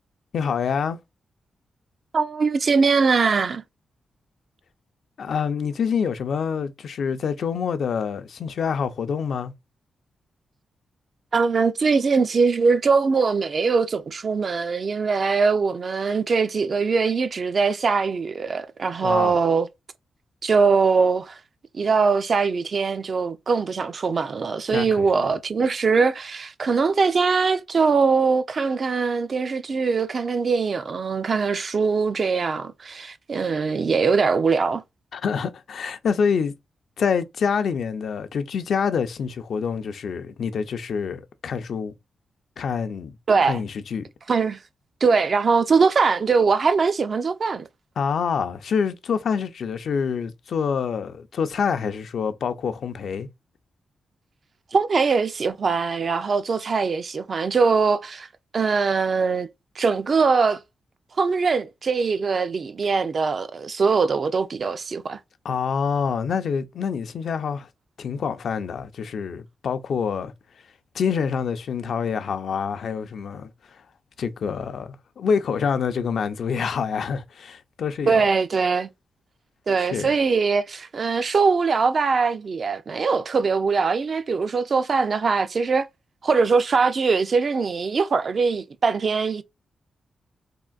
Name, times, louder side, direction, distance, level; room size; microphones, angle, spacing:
voice 1, 0.3-1.0 5.2-9.5 19.0-19.4 24.7-25.1 35.1-36.5 37.0-41.9 42.6-43.2 43.5-44.1 48.0-53.3 65.4-67.7 68.0-70.3 70.9-73.5 74.2-78.2 79.8-80.1, left 6 dB, 70° left, 0.4 m, -26 dB
voice 2, 2.1-3.6 11.3-19.7 20.4-21.4 21.7-34.8 43.3-43.6 44.3-44.6 45.0-47.7 54.7-58.3 58.5-59.5 59.8-60.6 61.2-65.2 78.1-78.9 79.7-85.9 86.2-89.4, right 4 dB, 50° right, 0.4 m, -22 dB
3.6 x 2.5 x 2.3 m
cardioid pair, 95°, 0 cm